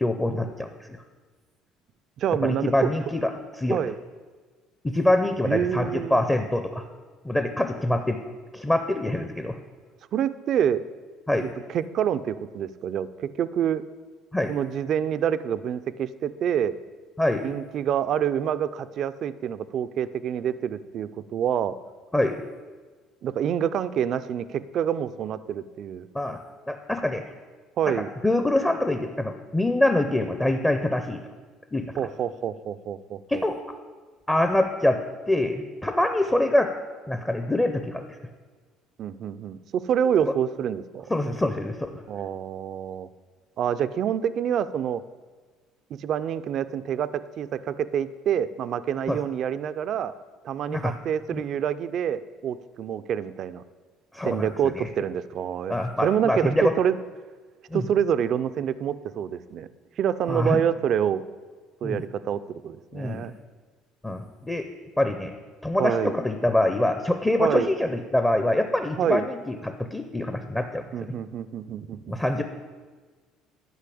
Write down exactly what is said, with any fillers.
情報になっちゃうんですよ。じゃあやっぱり一番人気が強い。はい、一番人気は大体 さんじゅっパーセント とか、もう大体数決まってる、決まってるんじゃないですけど。それって、はい、結果論ということですか？じゃあ結局、はい、その事前に誰かが分析してて、はい、人気がある馬が勝ちやすいっていうのが統計的に出てるっていうことは、はい、だから因果関係なしに結果がもうそうなってるっていう。まあ、なんかね、はい、なんか Google さんとか言ってあのみんなの意見は大体正しいと言ってます。結構ああなっちゃって、たまにそれがなんですかね、ずれる時があるんですね。うんうんうん、そ, それを予想するんですか？そうです、そうです、そうです。ああ、じゃあ基本的にはその一番人気のやつに手堅く小さくかけていって、まあ、負けないようにやりながら、たまに発生する揺らぎで大きく儲けるみたいな戦略を取ってるんですか？それもなんか人それ、人それぞれいろんな戦略持ってそうですね。平さんの場合はそれを、そういうやり方をってことですね。うんうん、で、やっぱりね、友達とかといった場合は、はい、競馬初心者といった場合は、やっぱり一番人気買っときっていう話になっちゃうんですよね。さんじゅう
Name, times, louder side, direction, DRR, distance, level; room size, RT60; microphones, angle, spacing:
voice 1, 0.0-0.9 2.4-3.3 3.6-3.8 4.8-6.8 7.2-8.2 8.5-9.6 11.3-11.5 14.3-14.5 17.2-17.5 22.1-22.4 26.1-26.4 26.7-27.2 28.2-31.2 31.7-31.9 33.3-33.6 34.3-36.7 37.1-38.0 40.2-40.3 41.1-42.0 49.1-49.2 50.7-50.9 51.3-51.4 54.1-54.5 55.7-56.7 57.7-57.8 60.3-60.6 61.8-62.0 62.9-63.3 64.0-64.7 65.0-65.3 65.6-70.8 72.1-72.4, left 1 dB, 10° left, 6 dB, 0.5 m, -25 dB
voice 2, 2.2-2.9 3.7-4.0 5.4-6.3 10.1-10.8 11.4-13.8 14.5-16.7 17.4-21.7 23.2-26.1 27.8-28.1 32.0-33.5 39.0-41.1 42.1-43.1 43.6-45.0 46.0-50.1 50.4-53.6 54.2-57.0 57.7-59.7 60.0-61.2 61.8-63.3 65.8-66.1 67.4-67.7 69.0-69.3 70.9-72.1, right 9 dB, 40° right, 14 dB, 0.4 m, -27 dB
12.0 x 5.3 x 8.4 m, 1.4 s
cardioid pair, 165°, 0 cm